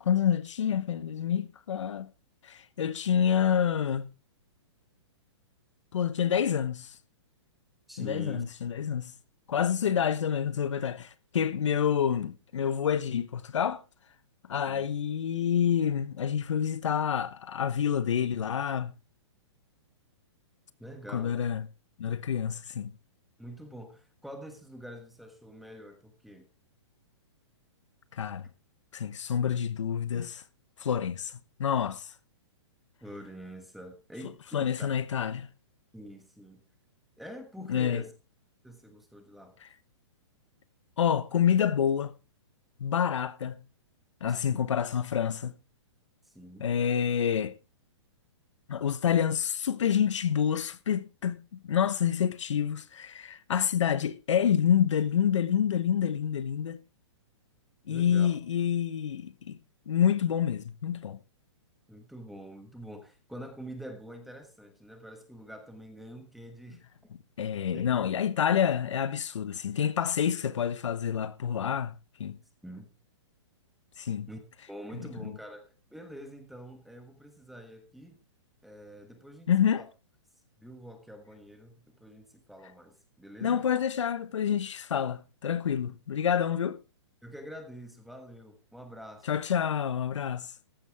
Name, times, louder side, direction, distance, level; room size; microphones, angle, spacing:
voice 1, 0.0-2.1 2.4-4.1 5.9-6.9 8.0-9.1 9.5-13.8 14.5-19.0 21.1-21.6 22.0-22.9 28.1-28.5 28.9-30.4 30.8-31.3 31.6-32.1 34.5-35.5 37.7-38.0 41.0-42.1 42.8-43.6 44.2-45.6 46.6-47.5 48.7-56.8 57.9-59.6 59.9-61.2 67.4-72.4 74.0-74.3 79.5-79.8 83.4-86.8 89.3-90.5, left 8 dB, 80° left, 1.1 m, -28 dB
voice 2, 7.9-8.4 14.7-14.8 20.8-21.4 23.4-26.5 29.4-29.5 33.0-34.9 35.9-36.6 37.2-38.1 38.6-39.6 44.3-44.6 46.2-46.7 57.9-58.4 61.9-66.9 67.5-67.8 72.6-72.9 74.3-74.4 74.7-78.2 78.6-79.5 79.7-79.8 80.6-83.8 87.2-89.3, equal, ahead, 1.3 m, -46 dB
14.5 x 11.5 x 3.5 m
hypercardioid pair, 170°, 15 cm